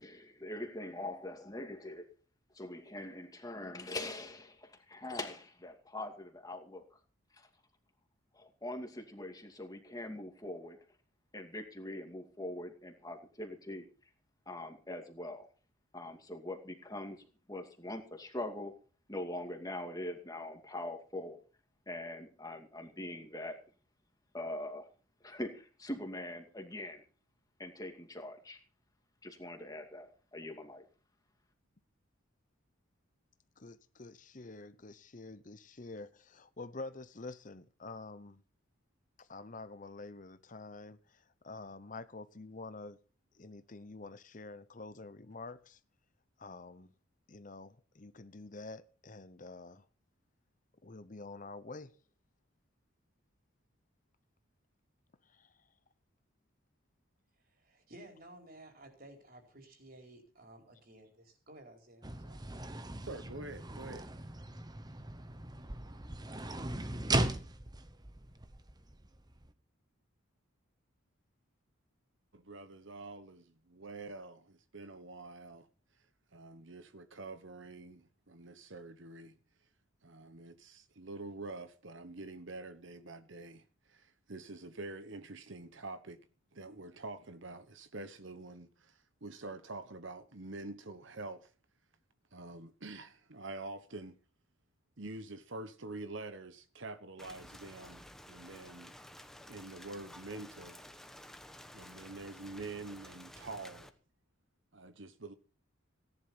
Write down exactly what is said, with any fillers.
everything off that's negative, so we can in turn have that positive outlook on the situation, so we can move forward in victory and move forward in positivity um, as well. Um, so what becomes was once a struggle, no longer now it is. Now I'm powerful, and I'm, I'm being that uh, Superman again and taking charge. Just wanted to add that. I yield my mic. Good, good share, good share, good share. Well, brothers, listen, um, I'm not going to belabor the time. Uh, Michael, if you want to, anything you want to share in closing remarks, um, you know, you can do that, and uh, we'll be on our way. Yeah, no, man, I think I appreciate, um, again, this. Go ahead, Isaiah. Sure, go ahead, go ahead. Brothers, all is well. It's been a while. Um, just recovering from this surgery. Um, it's a little rough, but I'm getting better day by day. This is a very interesting topic that we're talking about, especially when we start talking about mental health. Um, I often use the first three letters, capitalize them, and then in the word mental, and then there's men and tall. I just believe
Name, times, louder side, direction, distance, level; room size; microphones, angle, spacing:
voice 1, 0.0-2.0 2.5-6.8 7.3-7.5 8.3-10.8 11.3-13.9 14.5-15.5 15.9-18.7 19.1-21.4 21.9-23.6 24.3-24.9 25.2-27.0 27.6-28.6 29.2-30.8, left 1 dB, 15° left, 2.4 m, -43 dB
voice 2, 33.6-38.4 39.2-43.0 43.4-45.8 46.4-46.9 47.3-49.8 50.8-51.9 55.3-55.5, left 3 dB, 35° left, 0.8 m, -48 dB
voice 3, 57.4-62.4, right 1 dB, 45° right, 4.4 m, -55 dB
sound 1, 62.0-69.5, right 2 dB, 20° right, 1.0 m, -38 dB
voice 4, 63.0-64.1 72.3-75.7 76.3-79.4 80.0-86.2 86.5-91.5 92.3-94.2 95.0-98.9 99.5-100.8 101.7-103.9 104.7-105.3, right 2 dB, 60° right, 1.2 m, -46 dB
Rain, 97.2-103.9, left 1 dB, ahead, 1.1 m, -53 dB
17.5 x 11.0 x 5.8 m
head